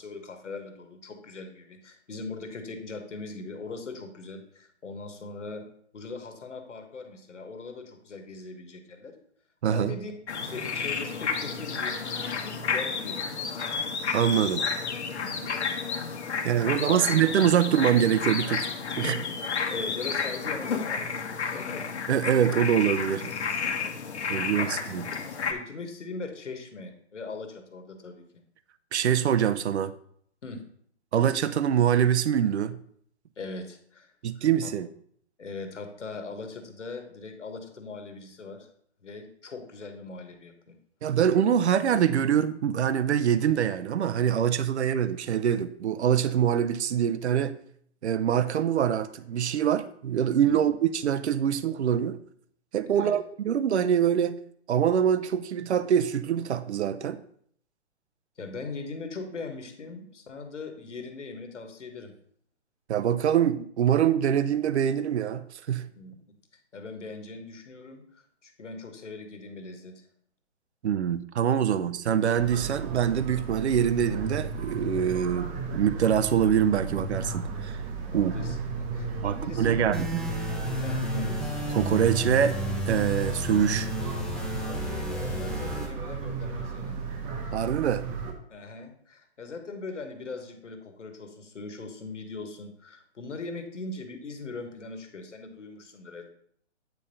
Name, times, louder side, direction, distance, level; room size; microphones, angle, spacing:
voice 1, 0.0-5.6 5.9-9.1 9.7-12.0 12.6-13.2 15.1-15.5 16.3-17.0 19.0-19.2 19.7-21.9 23.7-25.0 25.4-28.3 30.4-30.6 33.4-34.1 34.3-34.7 35.4-38.7 39.0-40.7 50.4-50.6 52.9-53.1 58.4-62.1 65.9-66.1 66.7-70.1 71.7-71.8 78.0-78.6 78.9-79.9 80.8-81.3 84.7-87.0 88.5-96.3, left 3 dB, 85° left, 1.6 m, -40 dB
voice 2, 9.6-9.9 14.1-14.7 16.4-18.7 19.0-19.2 22.1-23.3 24.3-25.1 28.9-29.9 31.1-32.8 34.2-34.9 41.0-47.6 48.0-52.2 52.7-54.4 54.7-57.2 62.9-65.9 70.8-77.8 78.1-78.3 79.2-80.3 81.7-82.6 82.9-83.9 87.5-88.0, right 9 dB, 70° right, 0.7 m, -24 dB
sound 1, 10.3-25.5, left 5 dB, 70° left, 1.3 m, -31 dB
sound 2, 72.4-88.3, right 4 dB, 20° right, 0.9 m, -34 dB
sound 3, 79.9-85.9, left 1 dB, ahead, 0.5 m, -33 dB
9.1 x 3.6 x 5.4 m
hypercardioid pair, 135°, 35 cm